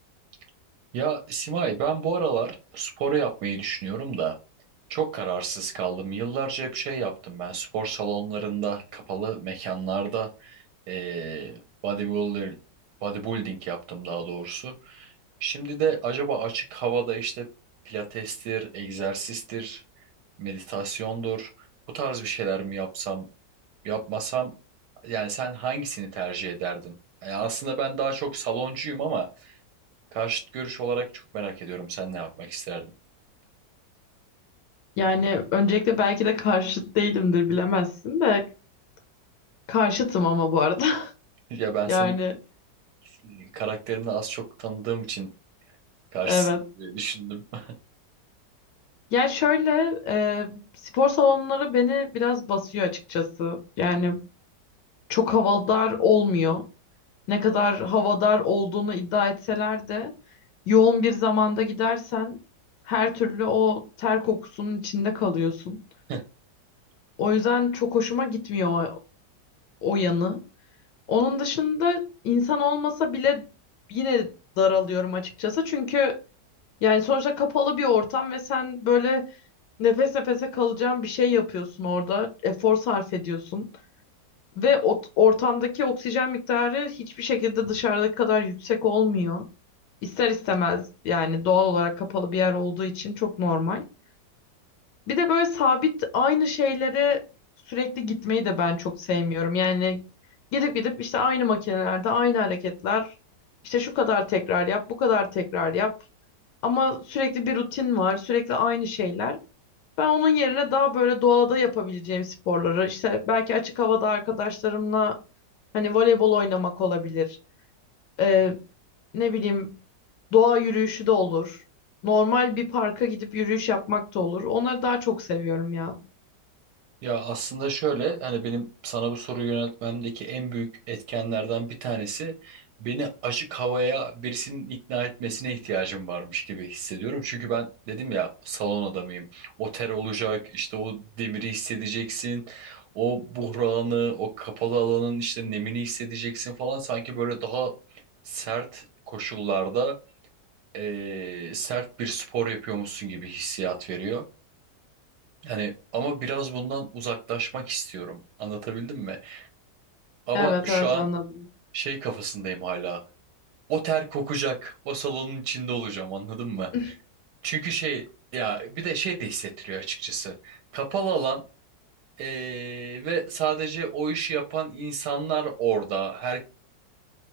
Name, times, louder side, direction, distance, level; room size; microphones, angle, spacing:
voice 1, 0.9-4.3 4.9-12.6 13.0-15.1 15.4-17.5 17.8-19.8 20.4-21.7 21.9-23.3 23.8-24.5 25.0-27.0 27.2-29.6 30.1-32.9 41.5-42.1 43.0-45.3 46.1-46.5 46.8-47.7 66.1-66.2 127.0-147.7 148.2-148.8 149.1-150.0 150.7-154.2 155.4-159.5 160.3-161.0 161.7-163.0 163.7-166.9 167.4-168.1 168.3-171.4 172.2-176.4, right 6 dB, 70° right, 1.1 m, -30 dB
voice 2, 35.0-38.5 39.7-41.1 41.9-42.4 46.3-46.6 49.1-50.6 50.9-54.2 55.1-56.6 57.3-60.1 60.7-62.4 62.9-65.8 67.2-68.9 69.8-70.4 71.1-73.4 73.9-74.3 74.6-76.2 76.8-79.3 79.8-83.7 84.6-89.5 90.0-93.8 95.1-97.2 97.7-100.0 100.5-103.1 103.6-105.9 106.6-109.4 110.0-115.2 115.7-117.4 118.2-118.6 119.1-119.7 120.3-121.6 122.0-126.0 160.3-161.2 166.7-166.9, left 5 dB, 80° left, 1.2 m, -24 dB
4.1 x 2.2 x 2.9 m
omnidirectional pair, 1.9 m